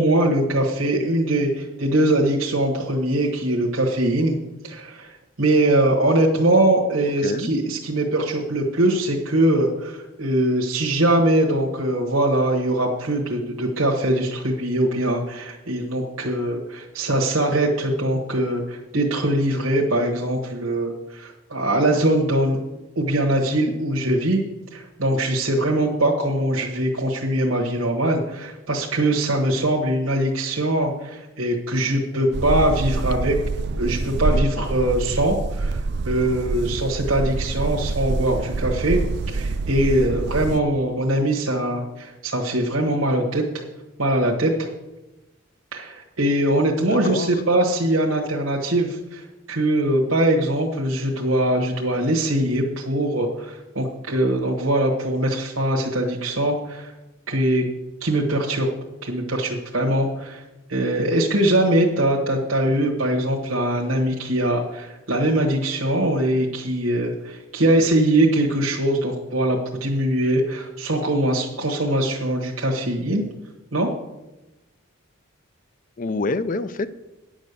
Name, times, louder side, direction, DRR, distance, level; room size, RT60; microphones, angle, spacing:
voice 1, 0.0-4.3 4.6-22.6 23.0-24.4 24.7-33.4 33.8-39.0 39.3-43.4 44.0-44.7 45.7-56.9 57.3-57.6 58.0-58.7 59.0-60.4 60.7-73.2 73.7-73.9, right 1 dB, 75° right, -2 dB, 1.3 m, -22 dB
sound 1, 32.3-40.6, right 3 dB, 55° right, 0.4 m, -26 dB
voice 2, 46.9-47.4 76.0-76.9, left 3 dB, 40° left, 14 dB, 0.4 m, -26 dB
10.5 x 6.3 x 6.8 m, 1.0 s
head